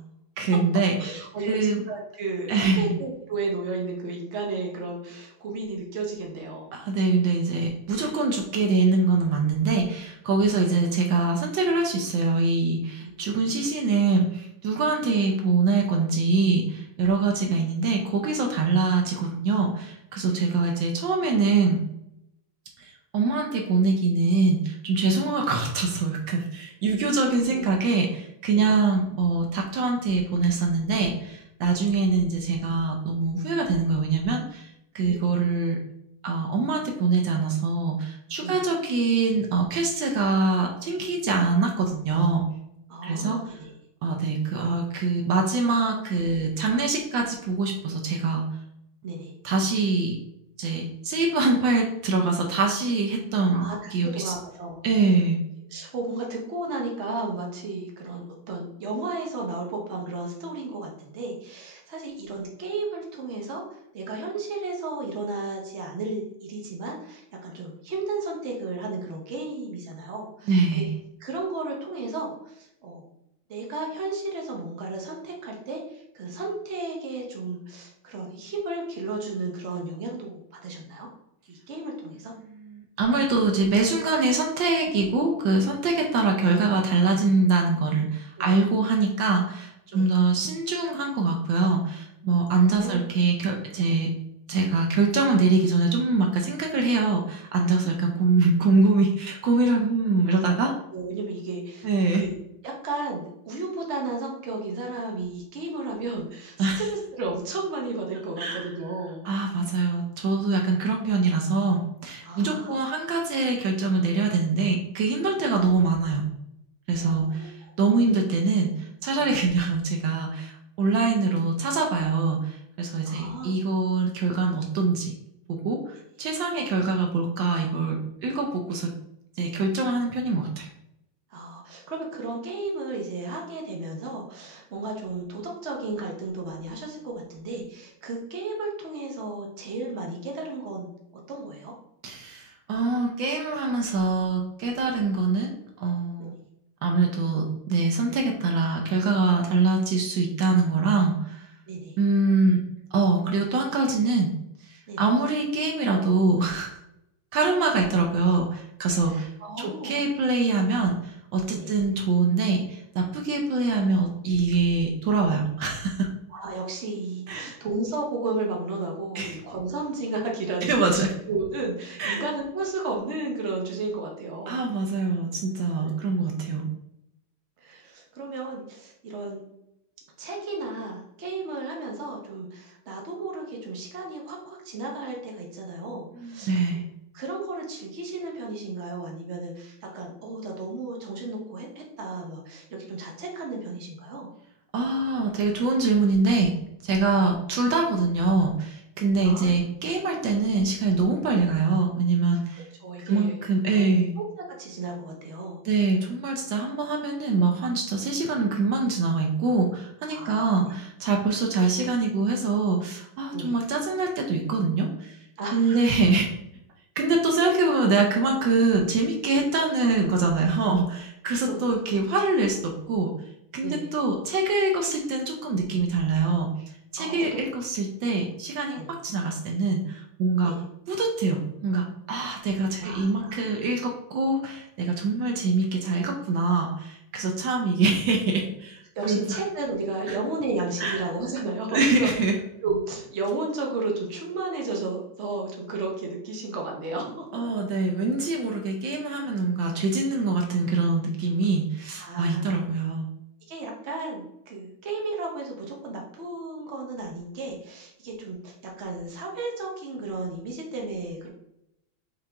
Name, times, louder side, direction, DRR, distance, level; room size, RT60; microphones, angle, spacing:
voice 1, 0.4-0.9 1.4-1.8 2.5-2.9 6.7-21.8 23.1-34.7 34.9-35.8 36.2-42.4 43.0-43.4 44.0-48.4 49.4-50.2 50.6-53.6 53.9-54.3 54.8-55.4 70.5-70.9 82.6-94.1 94.5-100.7 101.8-102.3 106.6-106.8 108.4-108.7 109.2-116.2 116.9-118.7 119.0-125.1 125.5-125.8 126.2-128.9 129.4-130.7 142.0-146.3 146.8-151.4 152.0-152.6 152.9-154.3 155.0-156.8 157.3-159.3 159.6-166.1 167.3-167.6 169.1-169.4 170.6-171.1 172.0-172.2 174.5-176.7 186.2-186.8 194.7-196.5 196.8-202.6 203.1-204.1 205.6-215.1 215.5-216.3 217.0-223.1 223.5-226.5 226.9-230.5 230.9-239.4 240.8-241.0 241.7-242.4 247.3-253.1, right 3 dB, 70° right, 2 dB, 1.3 m, -24 dB
voice 2, 1.0-6.8 13.0-13.1 17.2-17.6 20.3-20.6 25.1-25.2 27.3-27.8 28.5-28.8 31.7-31.9 35.0-35.3 38.4-38.6 42.9-43.7 49.0-49.3 53.5-54.8 55.7-70.9 71.2-73.1 73.5-81.1 81.5-82.3 88.4-88.6 89.9-90.1 92.6-93.0 100.3-102.3 102.6-109.3 110.5-110.6 112.2-112.7 117.0-117.5 119.2-119.3 123.1-123.5 131.3-140.9 141.3-141.7 146.2-146.3 151.7-152.0 154.9-155.1 159.1-160.0 161.5-161.8 166.3-174.6 175.8-176.0 177.6-179.4 180.2-186.8 187.1-194.3 197.1-197.3 199.2-199.5 202.8-203.4 203.7-204.2 204.6-205.6 210.1-210.7 213.3-213.6 215.4-215.9 217.4-217.5 219.3-219.4 221.4-221.6 221.9-222.0 223.6-223.9 227.0-227.2 228.8-228.9 230.4-230.6 232.8-233.4 238.9-242.1 242.6-247.3 251.9-252.6 253.5-261.3, right 3 dB, 50° right, 0 dB, 0.9 m, -33 dB
5.7 x 2.5 x 3.3 m, 0.80 s
omnidirectional pair, 2.2 m